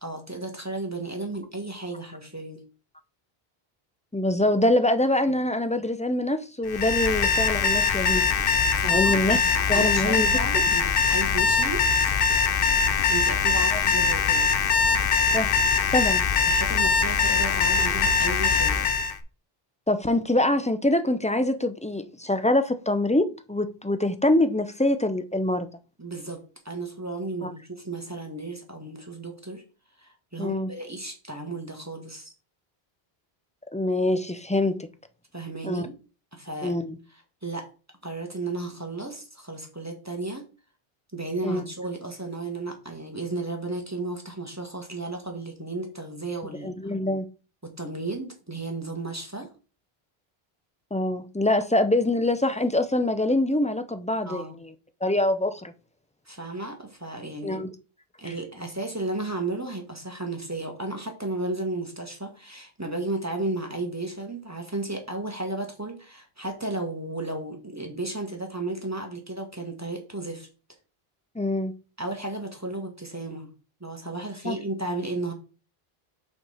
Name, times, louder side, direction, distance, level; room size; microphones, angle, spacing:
voice 1, 0.0-2.6 5.3-5.4 8.8-9.2 9.5-12.2 13.1-14.5 16.5-18.9 26.0-29.6 30.0-32.3 35.3-36.0 36.3-36.7 37.4-37.7 38.0-40.4 41.1-46.9 47.6-49.5 54.2-54.6 56.3-57.6 58.2-70.5 72.0-73.5 73.8-75.3, right 2 dB, 15° right, 1.4 m, -34 dB
voice 2, 4.1-8.2 8.8-9.4 9.7-10.3 13.7-13.8 15.3-15.5 15.9-16.2 19.9-25.7 27.4-27.5 30.4-30.7 33.7-34.8 35.6-35.9 36.6-37.0 41.4-41.6 46.6-47.2 50.9-54.7 55.0-55.7 57.4-57.7 71.4-71.7 74.4-74.6, left 1 dB, 10° left, 0.3 m, -24 dB
Alarm, 6.7-19.2, left 5 dB, 65° left, 0.9 m, -22 dB
5.7 x 4.4 x 5.5 m
omnidirectional pair, 1.0 m